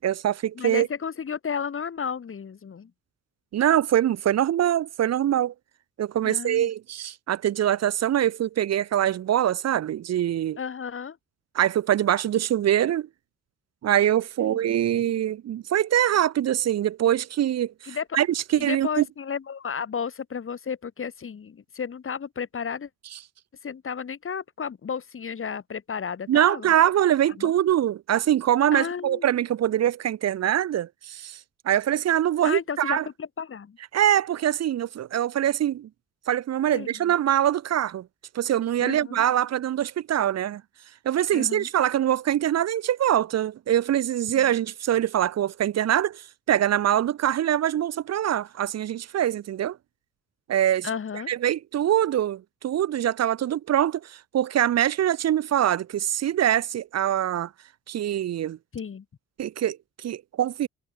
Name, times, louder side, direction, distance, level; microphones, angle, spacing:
voice 1, 0.0-0.9 3.5-5.5 6.0-10.6 11.5-13.1 13.8-19.0 26.3-31.4 31.6-33.0 33.9-35.9 36.3-38.1 38.3-40.6 41.0-49.8 50.5-50.9 51.3-57.5 57.9-58.6 59.4-60.7, right 11 dB, 55° right, 0.9 m, -24 dB
voice 2, 0.6-2.9 6.2-6.7 10.6-11.2 14.4-14.6 17.8-18.2 18.6-22.9 23.6-26.7 27.4-27.5 28.7-29.3 32.4-33.8 36.7-37.2 38.8-39.2 41.3-41.7 44.3-44.5 50.8-51.3 58.7-59.1, left 6 dB, 45° left, 5.2 m, -33 dB
cardioid pair, 90°, 30 cm